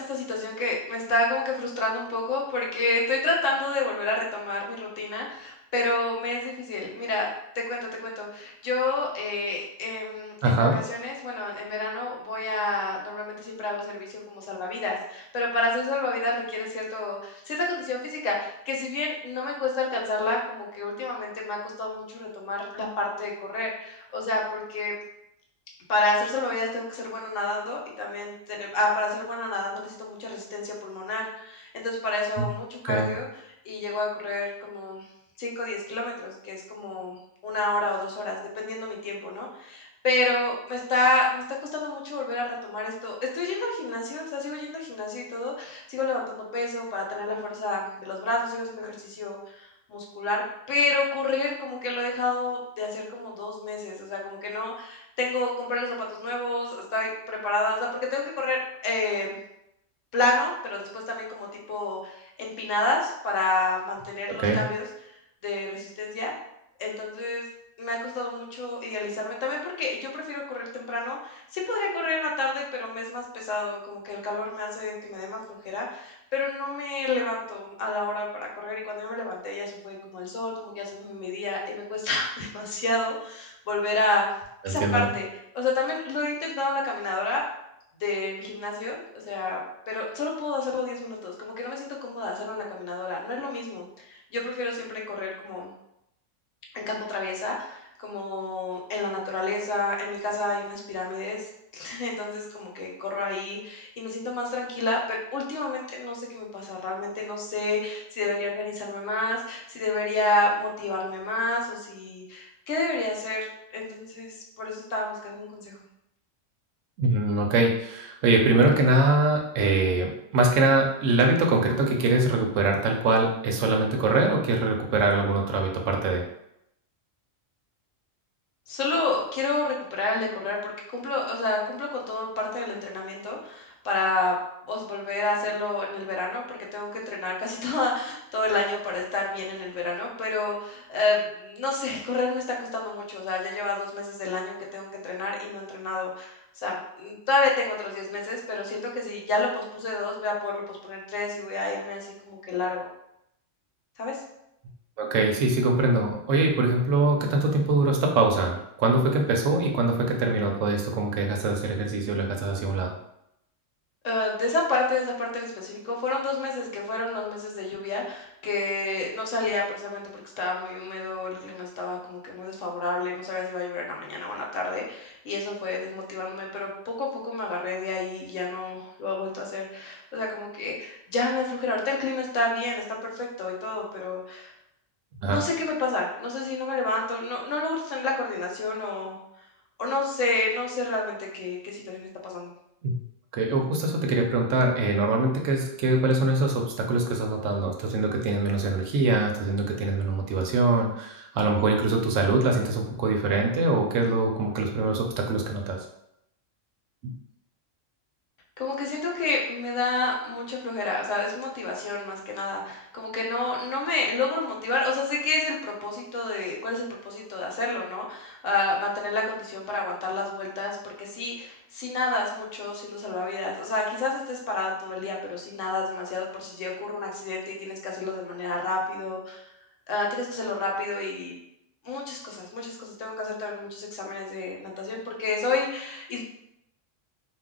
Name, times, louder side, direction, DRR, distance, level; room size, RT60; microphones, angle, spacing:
voice 1, 0.0-7.3 7.5-24.9 25.9-33.3 33.6-35.1 35.4-59.4 60.1-65.1 65.4-66.3 66.8-67.5 67.8-84.2 84.6-85.3 85.5-87.4 88.0-89.0 89.3-89.6 89.9-95.7 96.7-115.8 128.7-134.4 134.7-152.9 154.0-154.2 164.0-184.5 185.3-189.2 189.8-192.5 208.6-229.4 229.9-231.4 231.8-236.2, left 3 dB, 75° left, -1 dB, 1.0 m, -29 dB
voice 2, 10.4-10.7 32.4-32.5 32.8-33.1 64.4-64.6 84.6-85.1 117.0-126.2 155.0-162.9 185.2-185.4 192.8-193.0 193.3-205.8 207.0-207.1, right 2 dB, 80° right, 2 dB, 0.9 m, -23 dB
2.6 x 2.2 x 3.6 m, 0.79 s
omnidirectional pair, 1.3 m